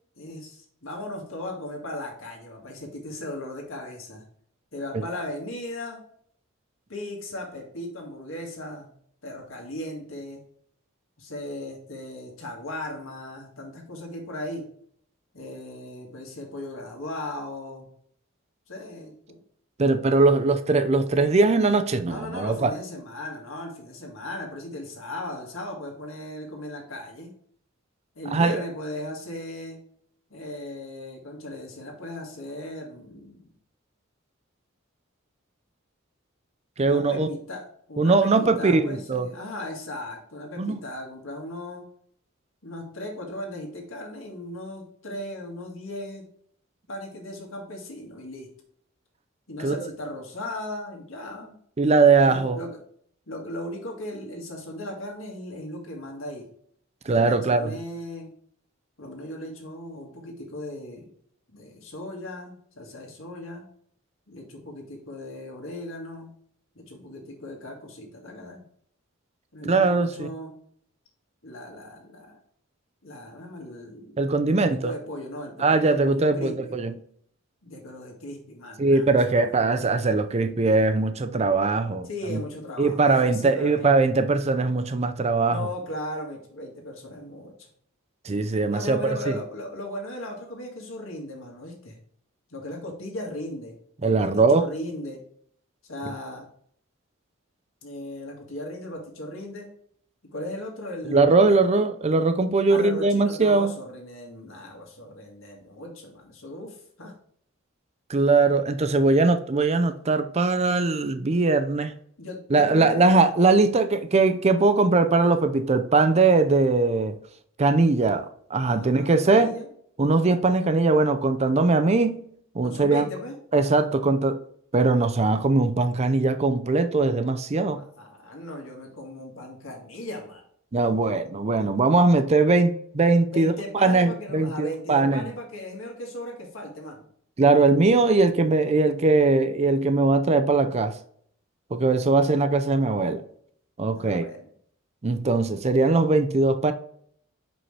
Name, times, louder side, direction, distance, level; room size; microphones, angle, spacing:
voice 1, 0.2-4.2 4.7-6.0 6.9-8.9 9.2-10.4 11.2-14.6 15.3-17.9 18.7-19.4 22.1-27.3 28.2-29.8 30.3-33.5 36.9-41.8 42.6-46.3 46.9-48.5 49.5-51.6 52.2-52.8 53.3-56.5 57.1-58.3 59.0-61.1 61.5-63.7 64.3-66.3 66.8-68.6 69.5-70.6 71.4-72.4 73.0-76.8 77.6-79.6 82.0-84.0 85.5-87.7 88.7-92.0 92.5-93.8 94.0-95.2 95.9-96.5 97.8-99.7 100.3-101.5 102.7-107.1 112.2-113.2 118.7-119.7 122.6-123.4 127.6-130.4 133.3-137.1 143.9-144.5, left 1 dB, 75° left, 1.9 m, -37 dB
voice 2, 19.8-22.7 28.3-28.6 36.8-37.3 38.0-39.3 40.6-40.8 49.6-49.7 51.8-52.6 57.1-57.8 69.6-70.3 74.2-74.9 75.6-76.9 78.8-82.4 82.8-85.7 88.3-89.0 89.3-89.4 94.0-94.7 96.1-96.2 101.1-103.7 108.1-111.9 112.5-117.2 117.6-118.2 118.5-119.6 120.0-122.2 122.5-123.1 123.5-124.4 124.7-127.8 130.7-135.3 137.4-141.0 141.7-143.2 143.8-144.3 145.0-146.7, right 3 dB, 30° right, 0.5 m, -21 dB
5.6 x 5.2 x 3.2 m
head